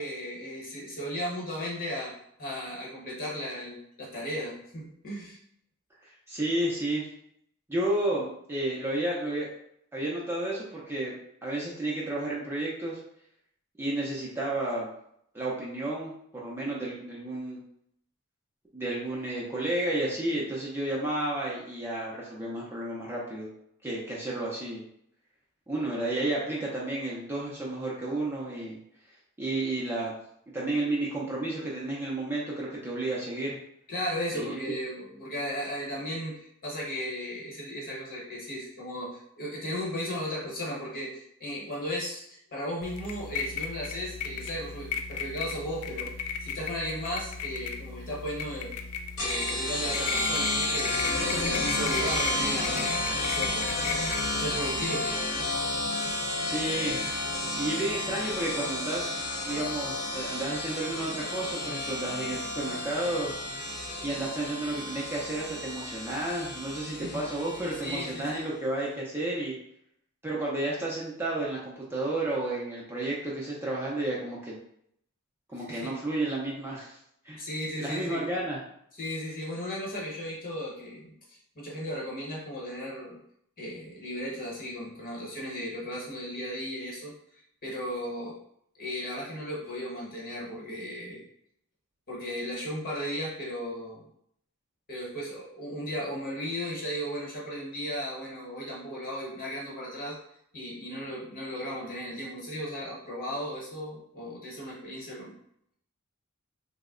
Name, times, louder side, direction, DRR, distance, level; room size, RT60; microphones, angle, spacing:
voice 1, 0.0-2.1 2.4-5.4 33.9-46.1 46.4-48.7 49.2-52.9 53.2-53.7 54.3-55.1 55.5-55.6 66.9-67.2 67.8-68.5 75.6-75.9 77.4-78.3 79.0-81.1 81.5-83.2 83.6-88.4 88.7-91.2 92.1-94.0 94.9-100.2 100.5-105.3, equal, 40° left, -5 dB, 1.1 m, -36 dB
voice 2, 6.3-7.0 7.7-9.5 9.9-13.0 13.8-14.9 15.3-17.6 18.7-23.5 23.8-24.8 25.7-28.8 29.4-30.1 30.5-33.6 34.3-34.6 56.4-57.0 57.6-59.2 59.4-63.3 64.0-69.5 70.2-74.6 75.5-77.0 77.2-77.4 77.8-78.6, right 1 dB, 10° right, -5 dB, 0.5 m, -31 dB
sound 1, 42.8-54.7, left 6 dB, 85° left, 0.4 m, -36 dB
sound 2, 49.2-68.3, left 1 dB, 65° left, 0.9 m, -31 dB
3.3 x 2.1 x 3.7 m, 0.71 s
head